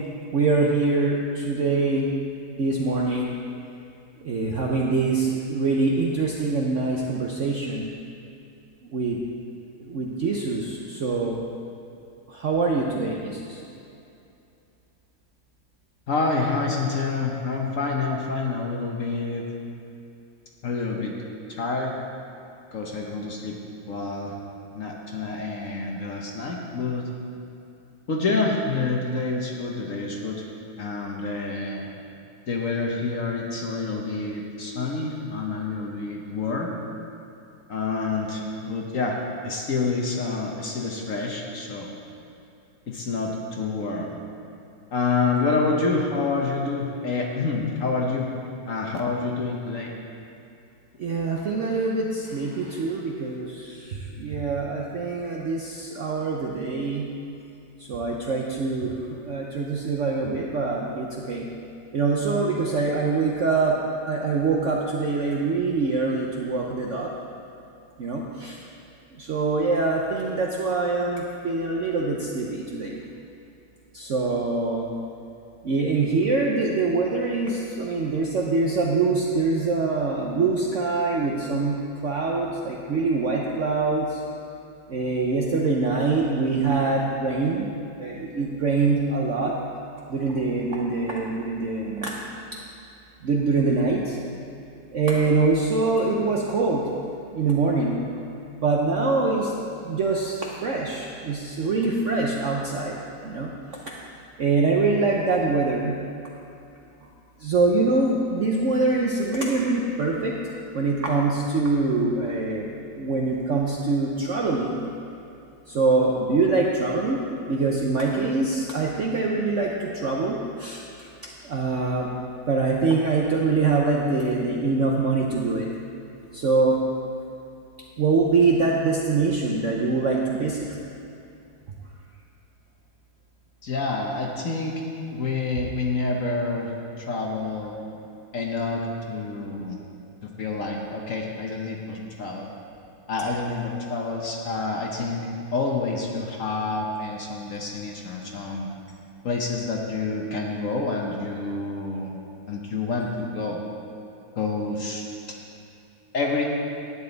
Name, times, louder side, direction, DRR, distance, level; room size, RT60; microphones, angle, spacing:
voice 1, 0.3-2.1 2.5-3.3 4.2-7.9 8.9-9.2 9.8-11.3 12.3-13.6 51.0-57.1 57.8-61.5 61.9-63.8 64.1-67.1 68.0-68.6 69.2-73.0 73.9-74.9 75.6-84.2 84.9-87.7 88.0-89.5 90.1-92.2 93.2-94.2 94.9-96.9 97.3-98.0 98.6-99.5 99.8-103.9 104.4-106.0 107.4-110.4 110.7-112.7 112.9-114.8 115.7-117.2 117.5-121.1 121.4-122.1 122.5-125.7 126.3-126.8 128.0-130.8, right 3 dB, 60° right, -1 dB, 0.8 m, -24 dB
voice 2, 16.1-19.5 20.6-21.1 21.5-22.0 22.7-23.6 23.9-24.3 24.7-27.1 28.1-30.4 30.8-31.9 32.5-36.7 37.7-39.2 39.4-41.9 42.9-44.1 44.9-48.3 48.7-49.9 133.6-134.8 135.1-136.7 137.0-137.8 138.3-139.8 140.2-142.5 143.1-145.2 145.5-148.7 149.2-152.2 152.5-153.6 154.4-155.0 156.1-156.4, left 3 dB, 55° left, 0 dB, 1.1 m, -28 dB
11.0 x 8.9 x 3.9 m, 2.6 s
omnidirectional pair, 2.0 m